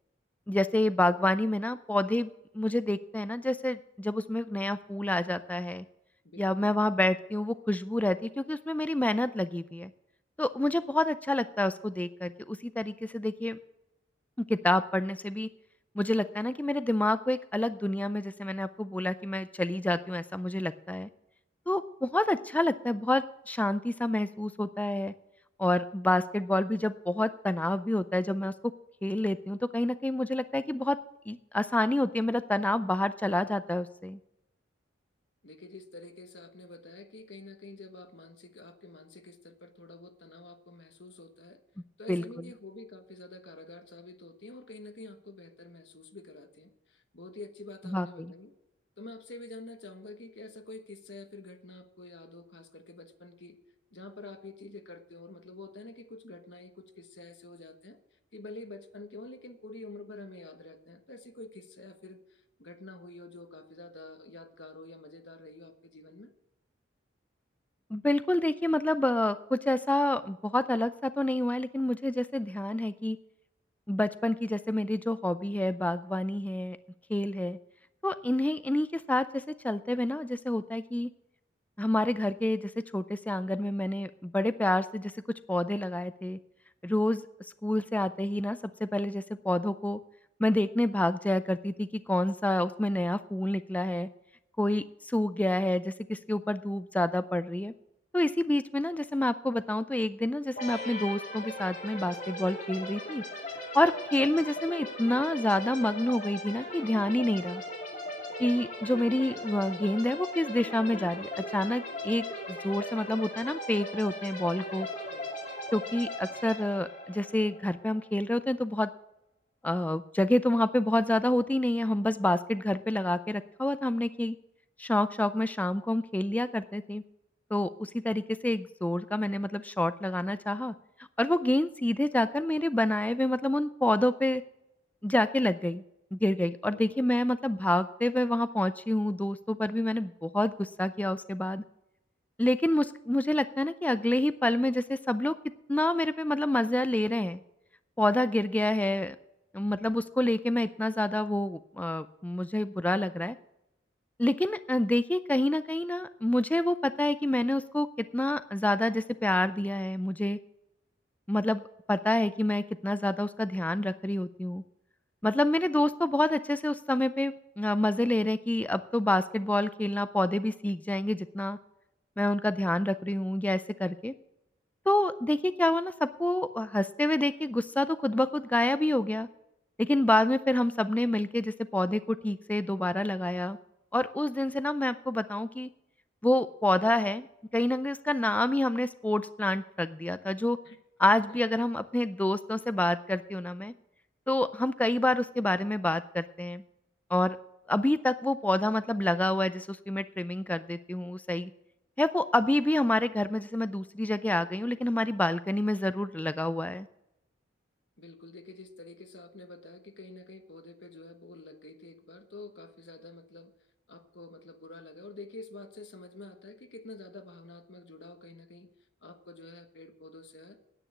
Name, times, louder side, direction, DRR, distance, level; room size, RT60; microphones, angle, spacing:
voice 1, 0.5-5.8 6.4-9.9 10.4-13.6 14.5-15.5 16.0-21.1 21.7-25.1 25.6-28.5 29.0-31.0 31.3-34.2 42.1-42.2 47.9-48.3 67.9-73.2 73.9-76.8 77.1-77.6 78.0-81.1 81.8-85.1 85.5-86.4 86.8-87.2 87.6-90.0 90.4-94.1 94.6-97.7 98.1-103.2 103.7-107.6 108.4-114.9 115.7-118.9 119.6-124.4 124.8-127.0 127.5-130.7 131.2-134.4 135.0-135.8 136.1-141.6 142.4-145.3 145.7-147.4 148.0-149.2 149.5-153.4 154.2-157.9 158.1-160.4 161.3-164.6 165.2-171.6 172.2-174.1 174.9-179.3 179.8-183.6 183.9-185.7 186.2-187.3 187.5-190.6 191.0-193.7 194.3-196.6 197.1-197.4 197.7-201.5 202.0-206.9, left 1 dB, 10° left, 12 dB, 0.3 m, -28 dB
voice 2, 6.2-6.7 35.4-41.6 42.0-48.5 49.0-53.6 53.9-58.0 58.3-66.3 114.7-115.3 136.6-136.8 190.6-190.8 191.0-191.4 208.0-213.5 213.9-218.7 219.0-220.6, left 2 dB, 65° left, 7 dB, 1.3 m, -47 dB
sound 1, 100.6-118.2, left 1 dB, 40° left, 2.6 m, -38 dB
9.9 x 8.8 x 7.2 m, 0.85 s
head